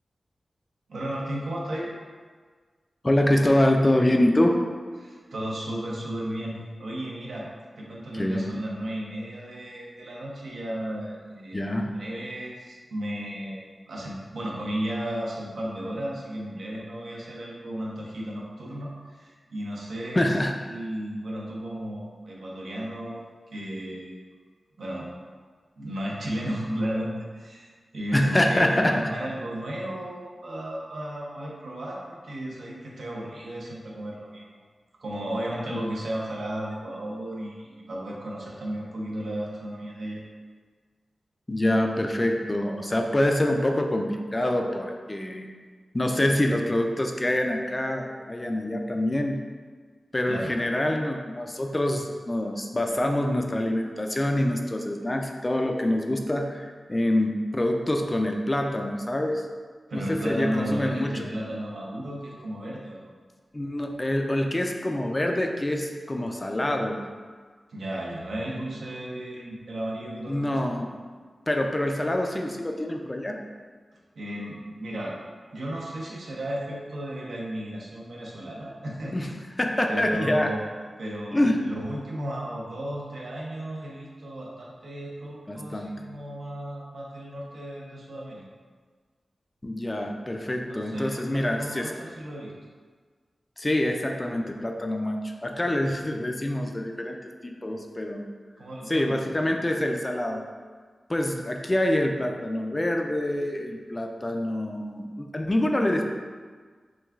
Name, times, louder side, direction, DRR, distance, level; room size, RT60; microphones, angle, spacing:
voice 1, 0.9-1.9 5.0-7.5 7.8-11.6 11.9-20.3 20.6-24.1 24.8-25.1 25.8-27.7 27.9-34.6 35.0-40.2 50.3-50.5 59.9-63.1 67.7-70.7 74.1-75.1 75.5-79.1 79.9-88.4 90.7-92.5 98.6-99.2, right 1 dB, 90° right, -3 dB, 0.7 m, -34 dB
voice 2, 3.0-4.6 8.1-8.5 11.5-12.0 20.2-20.6 28.1-29.0 35.7-35.8 41.5-45.5 45.9-49.4 50.1-59.5 59.9-61.3 63.5-67.1 70.3-70.9 71.5-73.4 79.1-79.3 79.6-80.5 81.3-81.6 85.5-85.9 89.6-91.9 93.6-98.3 98.9-100.4 101.1-106.0, left 1 dB, 25° left, 3 dB, 0.3 m, -25 dB
6.1 x 2.3 x 2.3 m, 1.5 s
wide cardioid pair, 95°, 0 cm